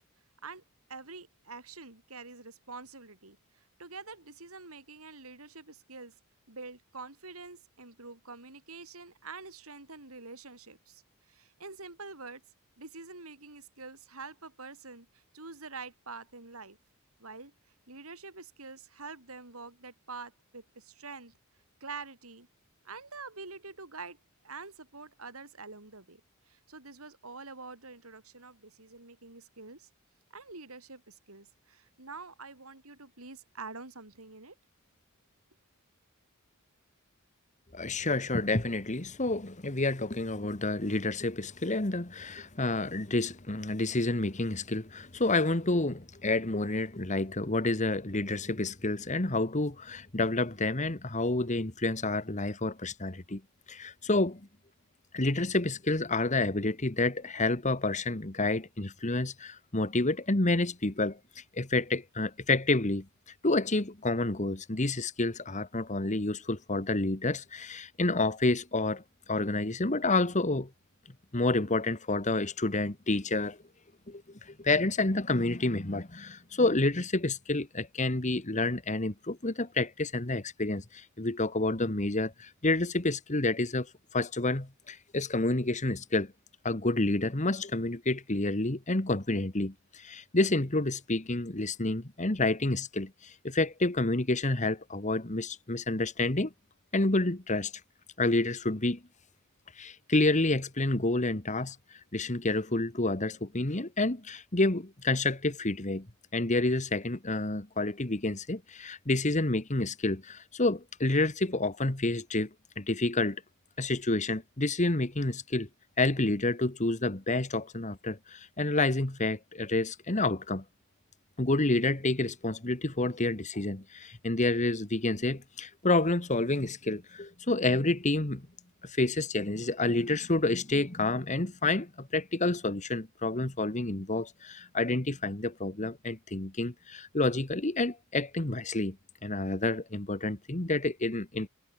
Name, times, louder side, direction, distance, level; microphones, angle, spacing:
voice 1, 0.9-3.4 3.8-6.1 6.5-11.0 11.3-12.4 12.8-16.8 17.2-17.5 17.9-21.4 21.8-22.5 22.8-24.2 24.4-26.2 26.5-29.9 30.3-34.5, right 4 dB, 75° right, 4.7 m, -46 dB
voice 2, 37.7-53.4 53.7-54.4 55.1-61.2 61.6-63.1 63.4-69.0 69.3-70.7 71.3-73.6 74.1-74.2 74.6-83.9 84.1-86.3 86.6-96.5 96.9-97.7 98.2-99.0 99.8-101.8 102.1-106.1 106.3-112.5 112.8-113.4 113.8-115.7 116.0-120.6 121.4-128.5 128.8-139.0 139.2-141.5, left 2 dB, 35° left, 1.7 m, -29 dB
head